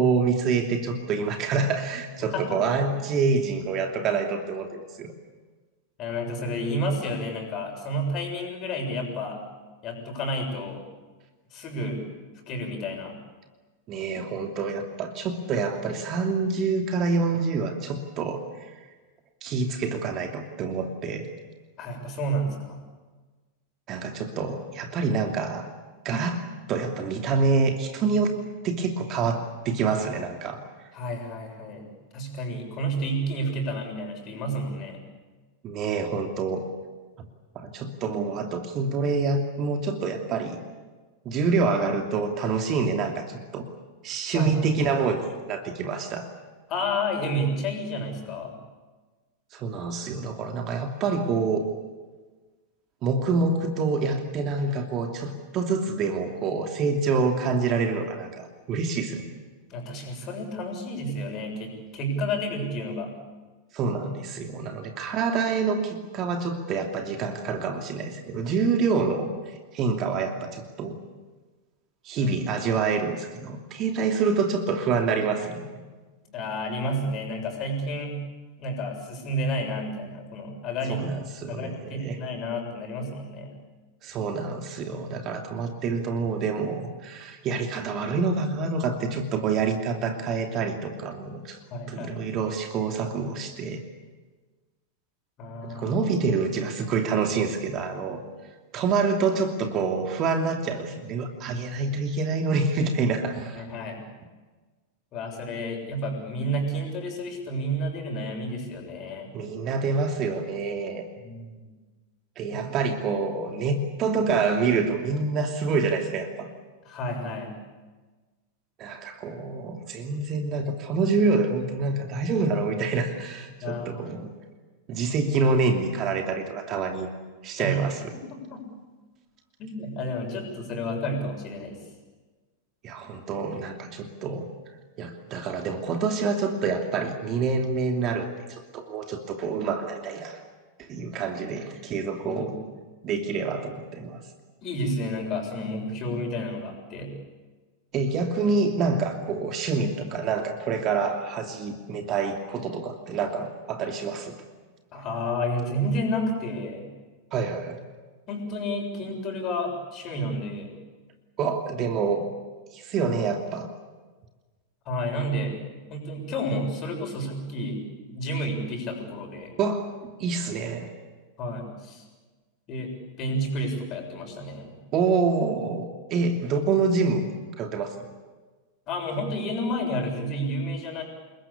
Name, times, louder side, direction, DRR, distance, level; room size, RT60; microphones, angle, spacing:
voice 1, 0.0-5.1 13.9-18.7 19.4-21.3 23.9-25.7 26.0-28.3 28.6-30.6 35.6-36.7 37.5-40.6 41.2-43.7 44.0-46.3 49.5-51.7 53.0-59.3 63.7-71.0 72.0-75.8 80.9-82.2 84.0-91.6 91.9-93.8 95.6-98.2 98.7-103.6 109.3-111.0 112.4-116.5 118.8-124.3 124.9-127.1 127.4-127.9 132.8-134.5 135.0-140.4 140.8-142.5 143.0-144.2 147.9-154.3 157.3-157.8 161.4-162.3 162.7-163.7 169.6-169.9 170.2-170.9 174.9-178.1, right 4 dB, 35° right, 4 dB, 2.8 m, -27 dB
voice 2, 2.2-2.6 6.0-9.4 9.8-10.8 11.5-12.1 12.5-13.1 21.8-22.8 30.9-31.9 32.1-35.0 44.3-44.7 46.7-48.6 59.7-63.1 72.2-72.4 76.3-78.2 78.6-81.1 81.5-83.5 91.7-92.3 95.4-96.0 103.5-104.0 105.1-109.3 111.2-111.7 112.5-112.8 116.8-117.6 123.6-124.1 127.6-127.8 128.1-128.6 129.6-131.8 142.2-142.6 144.6-147.1 154.9-156.9 158.3-160.7 164.9-165.6 165.9-169.5 171.4-172.0 172.7-174.7 178.9-181.0, equal, 35° left, 3 dB, 7.2 m, -30 dB
29.0 x 21.5 x 8.7 m, 1.3 s
figure-of-eight pair, 90°, 0 cm